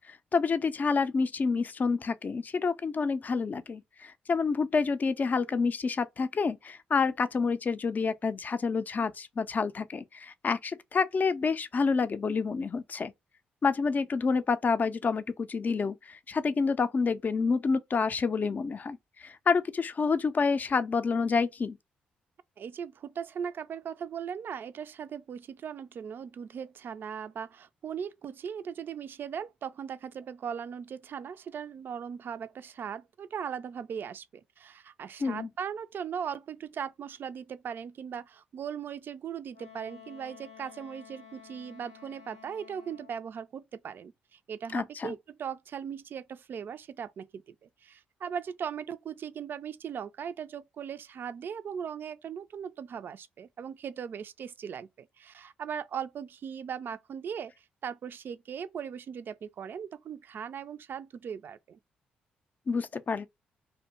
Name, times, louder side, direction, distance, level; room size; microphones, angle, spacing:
voice 1, 0.1-13.1 13.6-21.8 35.2-35.5 44.7-45.2 62.7-63.3, left 5 dB, 40° left, 0.4 m, -28 dB
voice 2, 22.6-61.8, right 7 dB, 55° right, 0.3 m, -39 dB
Wind instrument woodwind instrument, 39.5-43.2, left 7 dB, 85° left, 0.7 m, -52 dB
2.6 x 2.1 x 2.8 m
hypercardioid pair, 45°, 4 cm